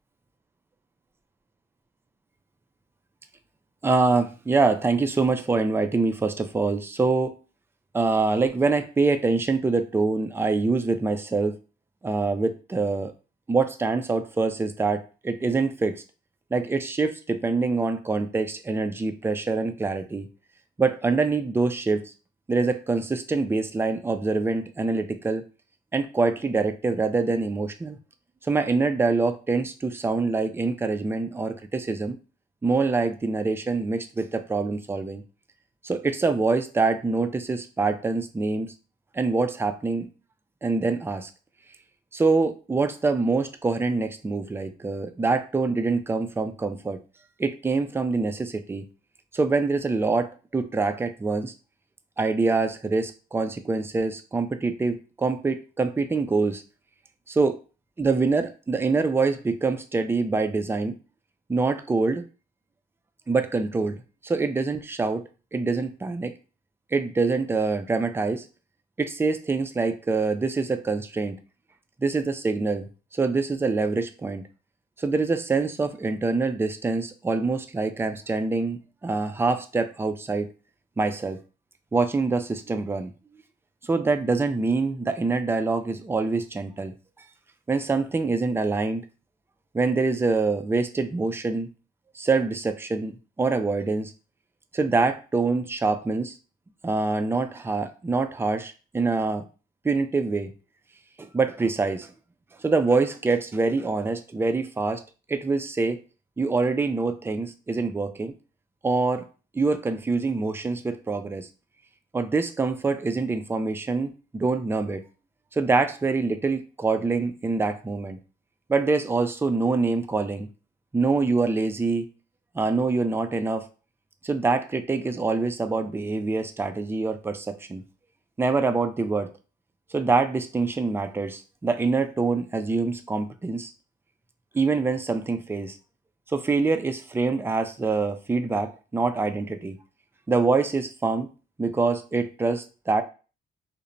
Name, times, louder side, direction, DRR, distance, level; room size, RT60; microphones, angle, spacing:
voice 1, 3.8-7.3 7.9-11.6 12.0-13.1 13.5-16.0 16.5-20.3 20.8-22.1 22.5-25.4 25.9-28.0 28.5-32.2 32.6-35.2 35.8-38.7 39.1-40.1 40.6-41.3 42.1-47.0 47.4-48.8 49.3-51.5 52.2-56.6 57.3-57.6 58.0-61.0 61.5-62.2 63.3-64.0 64.2-65.2 65.5-66.3 66.9-68.4 69.0-71.4 72.0-74.4 75.0-80.5 81.0-81.4 81.9-83.1 83.8-86.9 87.7-89.0 89.7-91.7 92.1-94.1 94.7-96.3 96.8-99.5 99.8-100.5 101.3-102.1 102.6-105.0 105.3-106.0 106.4-108.3 108.8-109.3 109.5-111.5 112.1-115.0 115.5-118.2 118.7-120.5 120.9-122.1 122.5-123.7 124.2-127.8 128.4-129.3 129.9-133.7 134.5-135.8 136.3-139.8 140.3-141.3 141.6-143.0, right 3 dB, 10° right, 8 dB, 0.3 m, -25 dB
2.8 x 2.1 x 2.5 m, 0.34 s
cardioid pair, 90°, 20 cm